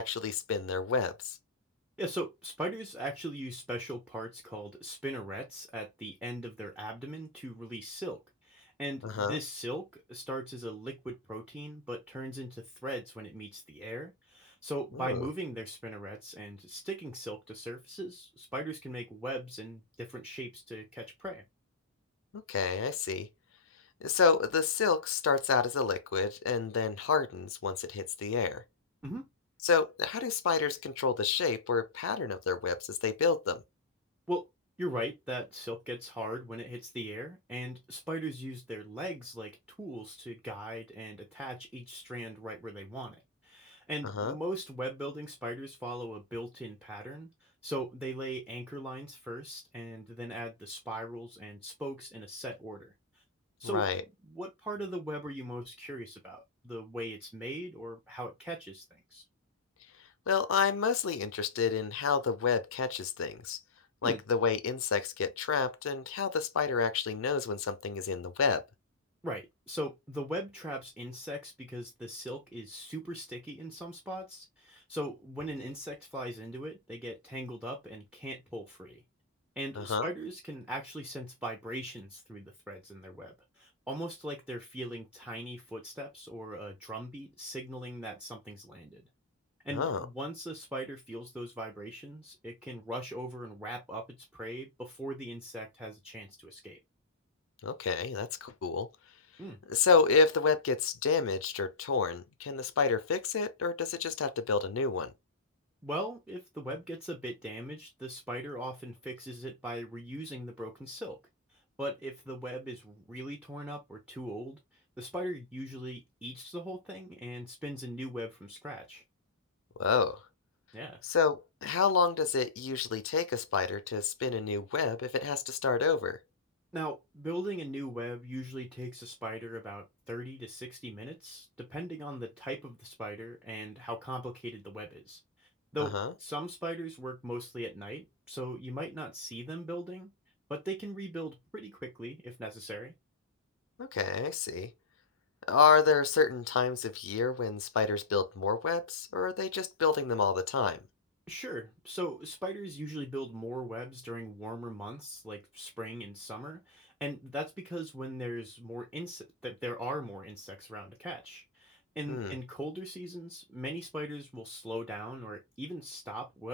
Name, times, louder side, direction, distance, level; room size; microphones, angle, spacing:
voice 1, 0.0-1.3 9.0-9.4 15.0-15.2 22.5-23.3 24.0-28.6 29.6-33.6 44.2-44.3 53.6-54.0 60.3-63.6 64.0-68.6 79.9-80.1 89.7-90.0 97.6-98.9 99.7-105.1 119.8-120.2 121.1-126.2 135.8-136.1 143.8-144.7 145.5-150.8 162.1-162.3, left 5 dB, 80° left, 0.4 m, -29 dB
voice 2, 2.0-21.5 29.0-29.3 34.3-34.5 34.8-53.2 53.6-53.8 54.2-59.2 64.0-64.2 69.2-79.0 79.6-89.1 89.6-96.8 99.4-99.6 105.8-111.2 111.5-119.0 120.7-121.0 126.7-140.1 140.5-142.9 151.3-166.5, equal, 5° right, 0.4 m, -40 dB
3.4 x 2.6 x 2.3 m
head